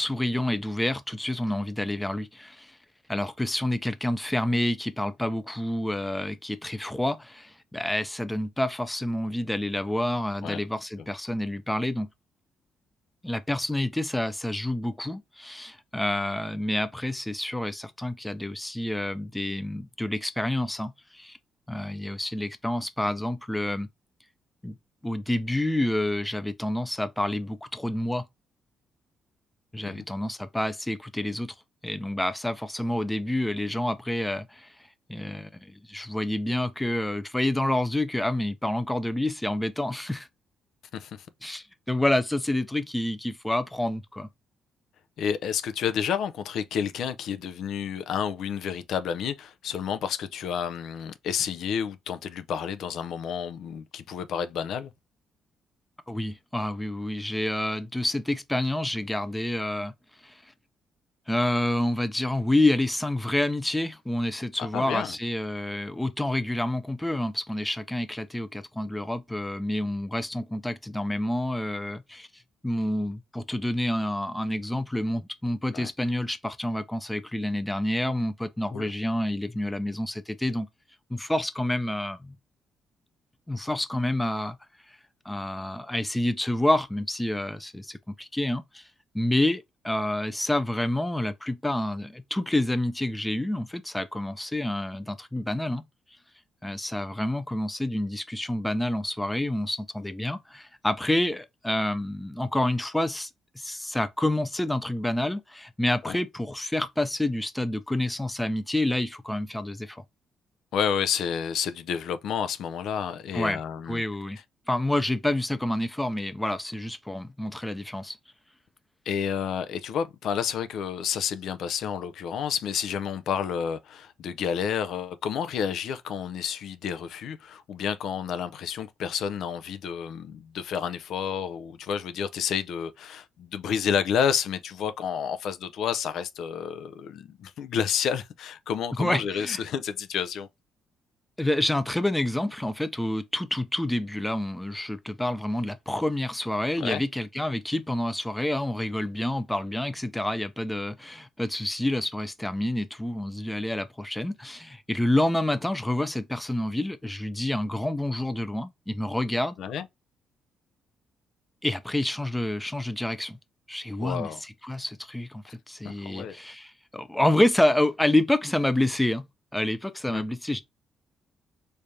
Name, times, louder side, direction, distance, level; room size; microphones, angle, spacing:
voice 1, 0.0-2.8 3.1-12.1 13.2-21.4 21.7-23.9 24.6-24.8 25.0-28.3 29.7-31.5 31.8-34.7 35.1-40.3 41.4-44.3 56.1-59.9 60.2-60.4 61.3-72.3 72.6-80.7 81.1-82.4 83.5-84.6 85.3-88.8 89.1-95.8 96.6-103.3 103.5-110.0 113.3-113.6 113.9-114.4 114.7-118.2 139.0-139.6 141.4-159.6 161.6-163.4 163.7-169.3 169.5-170.6, left 1 dB, 10° left, 0.5 m, -28 dB
voice 2, 45.2-54.9 64.7-65.2 75.7-75.9 78.7-78.9 106.0-106.2 110.7-114.0 119.1-140.5 146.8-147.0 159.6-159.9 164.0-164.4 165.8-166.3 170.1-170.2, left 8 dB, 75° left, 0.4 m, -30 dB
3.4 x 3.3 x 2.6 m
cardioid pair, 90°, 0 cm